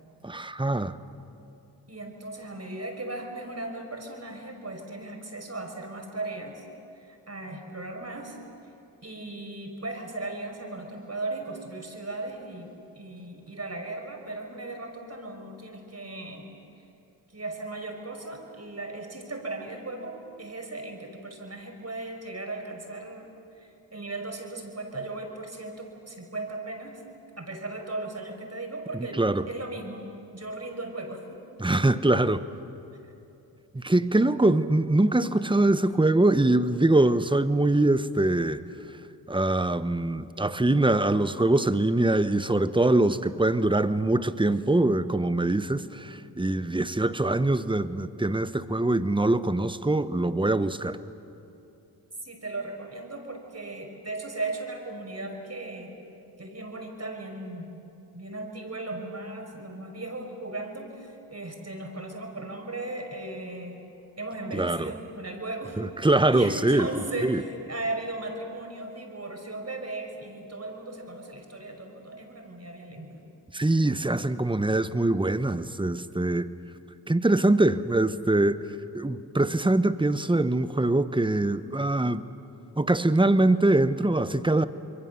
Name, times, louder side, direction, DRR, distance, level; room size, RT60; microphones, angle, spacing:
voice 1, 0.2-1.0 29.2-29.4 31.6-32.4 33.7-38.6 39.3-51.0 64.5-64.9 65.8-66.9 67.2-67.4 73.5-76.5 77.1-78.7 78.9-82.2 82.8-84.6, right 2 dB, 10° right, 13 dB, 1.1 m, -23 dB
voice 2, 1.9-6.6 7.0-8.4 9.0-16.5 17.3-27.0 27.4-30.1 30.3-31.4 52.2-55.9 56.4-57.7 58.1-63.8 64.2-65.8 66.3-73.2, right 2 dB, 35° right, 3 dB, 5.6 m, -37 dB
28.0 x 22.5 x 7.0 m, 2.8 s
supercardioid pair, 40°, 45 cm